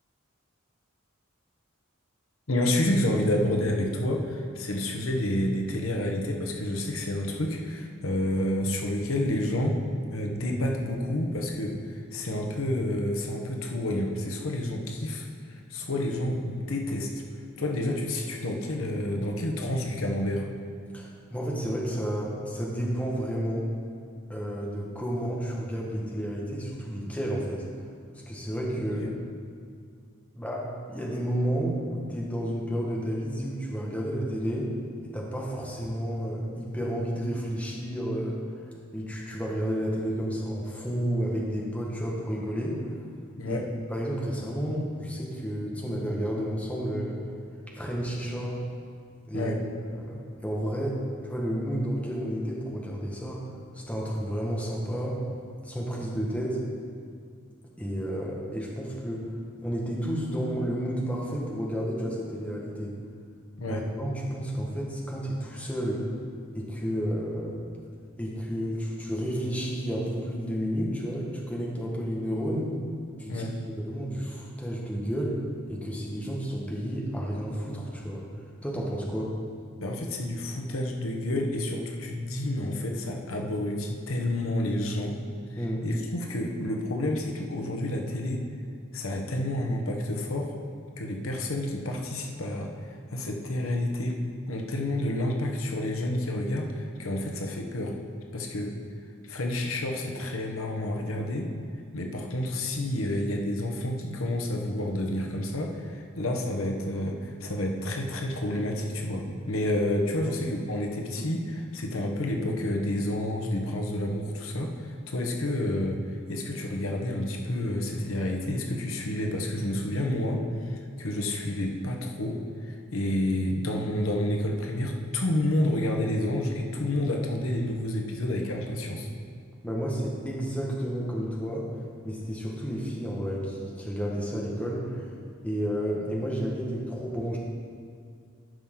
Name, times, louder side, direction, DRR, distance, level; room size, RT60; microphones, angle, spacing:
voice 1, 2.5-9.8 10.1-17.2 17.6-20.5 28.8-29.1 43.4-43.6 49.3-49.6 63.6-63.8 73.3-73.5 79.8-85.2 85.8-88.4 88.9-90.6 91.0-94.2 94.5-97.9 98.3-98.7 99.2-101.5 101.9-129.1, left 1 dB, 85° left, 2 dB, 1.0 m, -29 dB
voice 2, 20.9-23.7 24.3-27.6 28.3-29.0 30.3-30.6 30.9-34.7 35.1-38.4 38.9-42.8 43.4-43.6 43.9-47.2 47.7-48.6 49.3-49.5 49.8-53.4 53.7-55.2 55.6-56.6 57.8-59.3 59.6-63.0 63.7-66.0 66.5-67.5 68.2-72.7 73.2-73.5 73.7-75.4 75.7-78.2 78.6-79.3 85.6-85.8 110.2-110.3 129.6-131.7 132.0-135.1 135.4-137.4, equal, 5° left, -4 dB, 1.3 m, -31 dB
14.0 x 5.8 x 3.8 m, 2.2 s
head